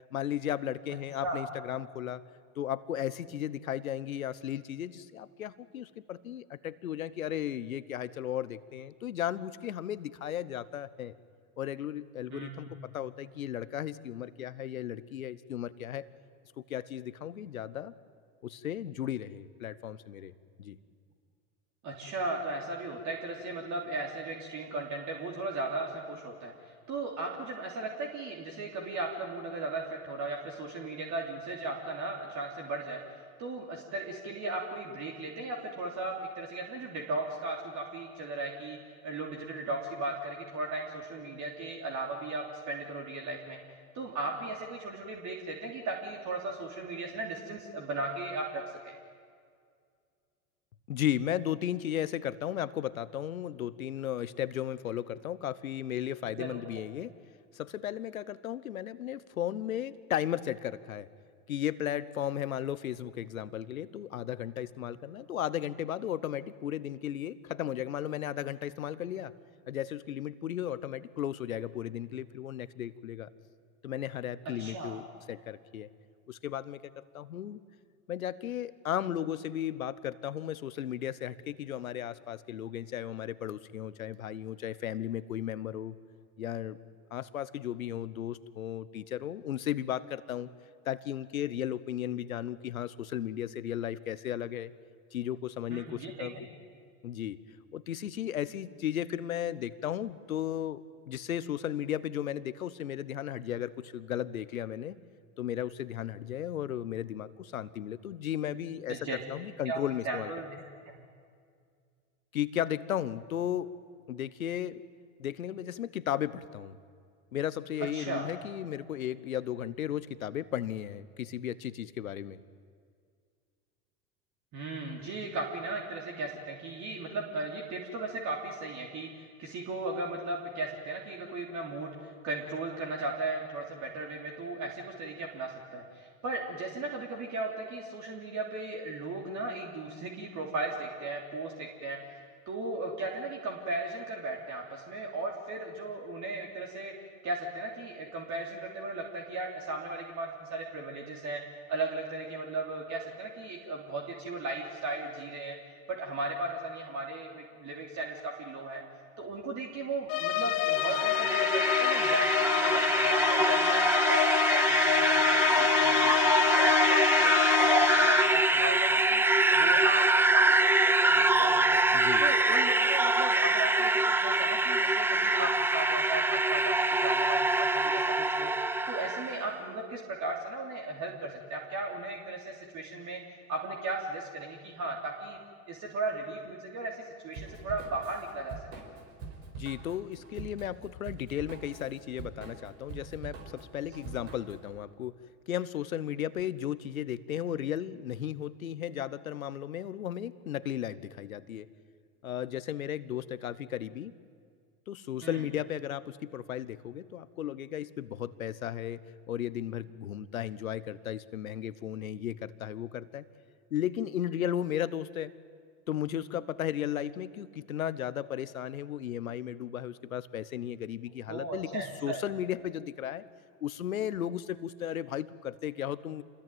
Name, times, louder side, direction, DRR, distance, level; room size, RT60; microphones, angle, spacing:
voice 1, 0.1-2.2 2.6-11.1 11.6-16.1 16.6-17.9 18.4-20.3 20.6-20.8 50.9-57.1 57.5-61.1 61.5-69.3 69.7-73.3 73.8-75.0 75.3-75.9 76.3-77.6 78.1-86.0 86.4-86.8 87.1-90.5 90.8-94.7 95.1-96.4 97.0-97.4 97.7-105.0 105.4-110.3 112.3-113.7 114.1-114.8 115.2-116.8 117.3-122.4 171.9-172.2 189.6-195.1 195.5-201.7 202.2-204.1 204.9-213.2 213.7-215.3 215.9-223.2 223.6-226.2, left 11 dB, 85° left, 16 dB, 1.1 m, -35 dB
voice 2, 1.2-1.5 12.3-12.7 21.8-38.8 39.0-43.6 43.9-48.9 56.4-56.6 74.6-75.0 95.7-96.5 108.9-109.2 109.6-109.8 110.0-110.5 110.8-111.0 117.8-118.3 124.5-142.0 142.5-146.9 147.2-151.4 151.7-155.6 155.9-158.8 159.2-166.2 166.5-171.8 172.2-183.2 183.5-185.4 185.7-188.8 205.2-205.4 221.3-222.2, right 2 dB, 45° right, 1 dB, 3.4 m, -36 dB
sound 1, 160.1-168.6, left 15 dB, 55° left, 2.7 m, -27 dB
sound 2, 160.8-179.4, right 2 dB, 5° right, 0.6 m, -25 dB
Drum kit / Drum, 187.3-194.6, right 4 dB, 70° right, 5.1 m, -44 dB
27.5 x 21.0 x 9.3 m, 2.1 s
hypercardioid pair, 85°, 41 cm